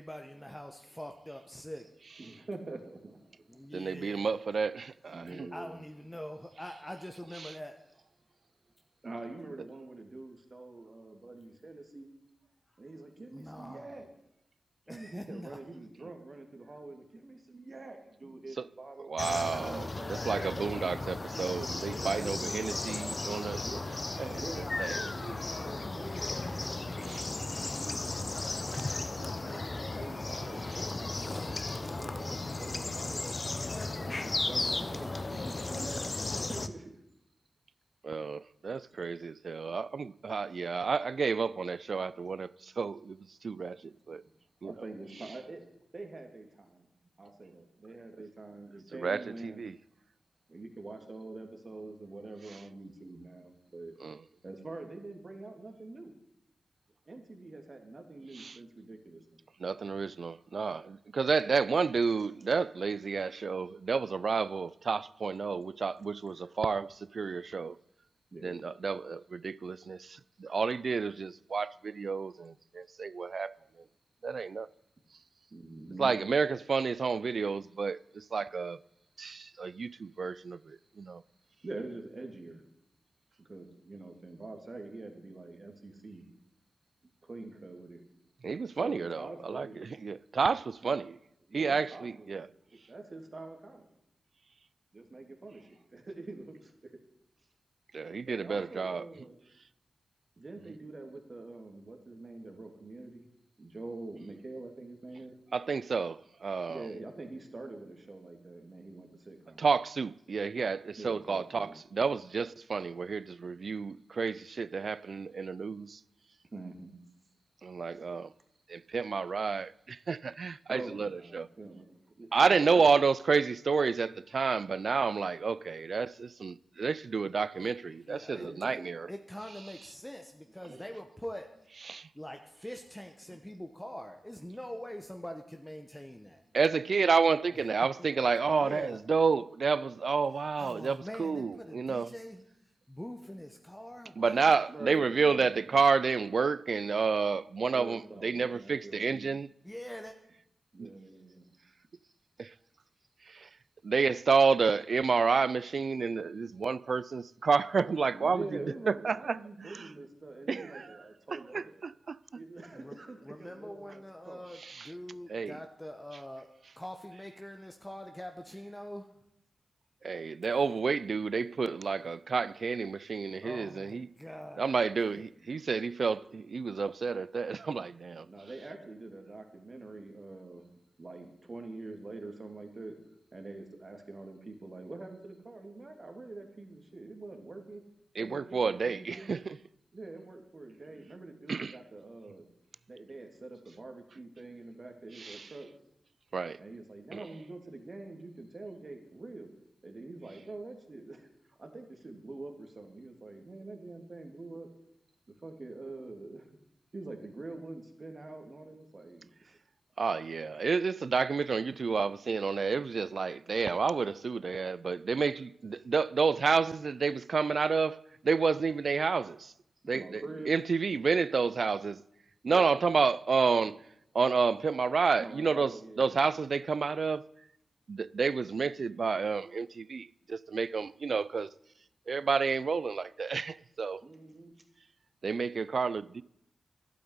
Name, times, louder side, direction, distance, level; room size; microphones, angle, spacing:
voice 1, 0.0-1.9 3.5-4.4 5.3-7.8 13.3-13.9 14.9-15.6 20.1-20.5 127.5-128.5 129.1-131.5 132.1-136.4 138.6-139.0 140.6-142.5 142.9-144.6 145.3-145.5 149.6-150.2 162.7-162.9 163.2-169.2 173.4-174.8, equal, 10° left, 1.1 m, -44 dB
voice 2, 2.2-3.2 3.5-4.1 5.1-5.9 9.0-12.1 12.8-14.1 14.9-19.1 19.5-20.6 21.8-23.2 23.6-24.0 24.4-28.6 29.1-33.4 34.0-36.9 44.1-44.2 44.6-45.6 45.9-46.9 47.2-49.6 50.5-53.9 54.4-56.1 57.1-59.2 67.3-67.4 68.3-68.6 75.5-76.2 79.5-79.6 81.6-82.6 83.4-86.2 87.2-88.0 88.8-89.8 90.8-90.9 91.5-92.5 92.9-93.9 94.9-96.7 98.2-99.4 100.4-103.3 103.6-105.3 106.7-109.7 111.0-111.7 116.5-116.9 117.9-118.1 120.7-121.8 122.2-122.9 128.4-128.9 130.7-130.9 133.2-133.4 137.6-137.8 144.7-145.8 147.6-149.3 150.7-151.4 152.0-152.1 152.4-152.5 158.1-161.8 162.3-164.5 175.4-175.6 178.3-180.6 181.0-182.9 183.3-187.8 188.2-189.3 189.9-192.4 192.9-195.7 196.6-199.5 199.8-201.3 201.6-204.7 205.4-206.4 206.9-209.6 219.8-220.5 222.4-223.0 225.2-226.3 232.2-232.3 234.0-234.5, right 2 dB, 45° right, 2.6 m, -45 dB
voice 3, 3.7-5.5 7.4-7.5 18.6-18.7 19.1-23.6 24.2-25.0 27.0-27.3 38.0-44.2 44.6-44.7 48.9-49.8 54.0-54.2 58.3-58.6 59.6-67.8 68.4-73.6 74.2-74.7 76.0-78.8 79.2-81.2 88.4-91.2 91.5-92.5 97.9-99.1 105.5-106.9 109.6-116.0 117.6-118.3 118.7-121.5 122.3-129.1 131.9-132.1 136.5-142.1 144.2-149.5 150.8-150.9 152.4-152.5 153.3-153.5 153.8-158.6 158.9-159.9 160.5-160.9 161.3-162.2 164.5-164.9 165.3-165.6 170.0-174.1 174.6-178.3 188.2-189.6 191.5-191.7 195.1-195.5 196.3-196.6 197.1-197.2 210.0-219.5 219.9-222.0 222.4-223.8 224.1-227.2 227.9-231.5 232.1-234.0 235.2-236.2, right 5 dB, 65° right, 0.4 m, -30 dB
sound 1, 19.2-36.7, left 2 dB, 35° left, 0.9 m, -35 dB
12.5 x 8.5 x 9.5 m
cardioid pair, 70°, 0 cm